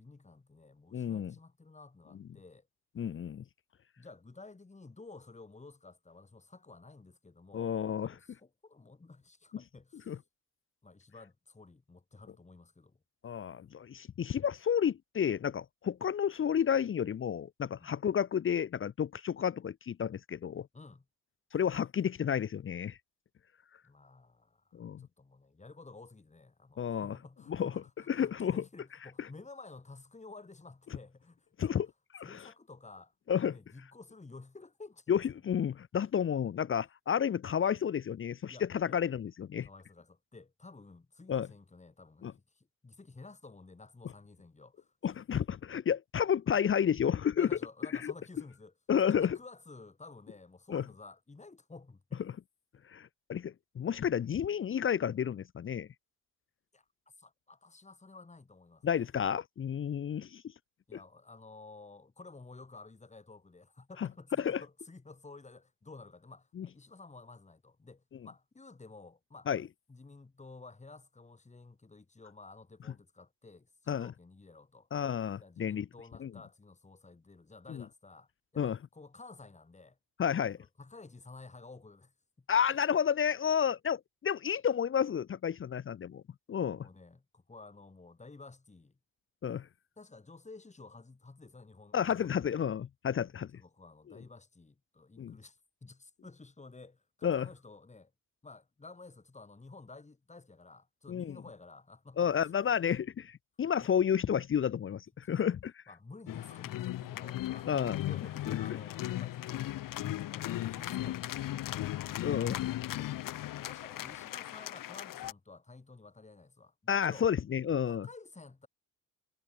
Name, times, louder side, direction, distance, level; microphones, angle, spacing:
voice 1, 0.0-2.7 4.0-10.2 10.8-13.0 17.8-17.9 20.7-21.0 23.8-31.5 31.7-31.8 32.2-35.2 38.5-39.0 39.6-44.9 47.4-48.7 49.0-52.2 56.7-56.8 57.2-59.1 60.9-69.5 69.9-74.9 75.4-80.0 80.6-82.5 86.8-89.0 90.0-92.7 93.3-98.1 98.4-102.5 103.8-103.9 105.2-105.5 105.9-109.7 110.0-111.9 113.5-117.3 117.9-118.7, left 3 dB, 20° left, 6.1 m, -53 dB
voice 2, 0.9-1.3 3.0-3.4 7.5-8.1 10.1-10.2 13.2-20.7 21.5-23.0 24.7-25.1 26.8-27.2 27.5-28.6 29.2-29.3 31.6-31.9 32.1-32.5 33.3-33.6 35.1-39.7 41.3-41.5 42.2-42.3 45.0-47.5 47.9-48.1 48.9-49.4 50.7-50.8 52.9-55.9 58.8-60.4 64.0-64.1 64.4-64.6 66.6-66.7 69.5-69.7 73.9-74.1 74.9-75.9 76.2-76.3 77.7-77.8 78.6-78.8 80.2-80.6 82.5-86.2 86.5-86.9 89.4-89.7 91.9-93.5 94.1-94.2 95.2-95.3 97.2-97.5 101.1-101.4 102.2-105.8 107.7-108.0 108.5-108.6 110.0-110.2 112.2-112.6 116.9-118.1, left 8 dB, 40° left, 0.7 m, -31 dB
sound 1, 106.3-115.3, left 14 dB, 85° left, 2.6 m, -37 dB
cardioid pair, 105°, 32 cm